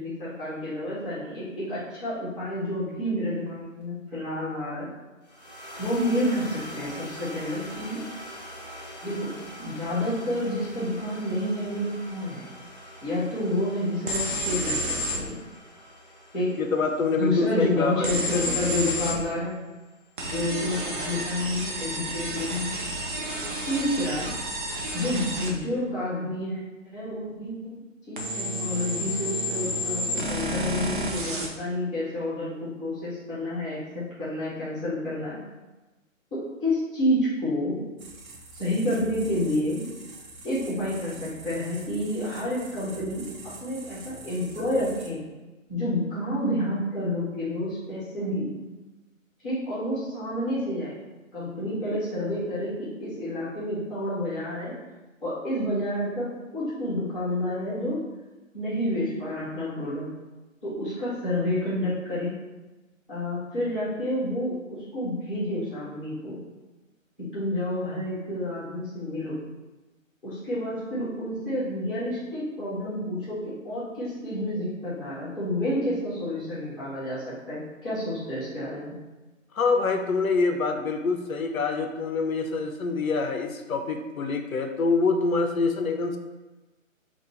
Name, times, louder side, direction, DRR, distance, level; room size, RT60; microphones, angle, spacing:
voice 1, 0.0-4.9 5.8-8.0 9.0-9.3 9.6-12.4 13.0-15.4 16.3-16.5 17.1-19.6 20.3-22.8 23.7-24.3 24.9-26.6 26.9-35.4 36.3-37.8 38.5-39.9 40.4-43.2 43.6-45.2 45.7-48.5 49.4-51.0 51.3-54.7 55.2-56.3 56.5-58.0 58.5-60.1 60.6-62.3 63.1-66.4 67.2-69.4 70.2-78.9, left 1 dB, ahead, -10 dB, 0.9 m, -29 dB
Ambient Downfilter, 5.2-19.7, equal, 35° left, 0.4 m, -44 dB
sound 1, 14.1-15.2 18.0-19.2 20.2-25.5 28.2-31.5, equal, 40° right, 0.6 m, -30 dB
voice 2, 16.6-18.2 79.5-86.2, left 4 dB, 85° left, 5 dB, 0.7 m, -25 dB
sound 2, 38.0-45.1, right 2 dB, 85° right, 0.9 m, -45 dB
3.8 x 2.5 x 4.1 m, 1.1 s
hypercardioid pair, 155°, 40 cm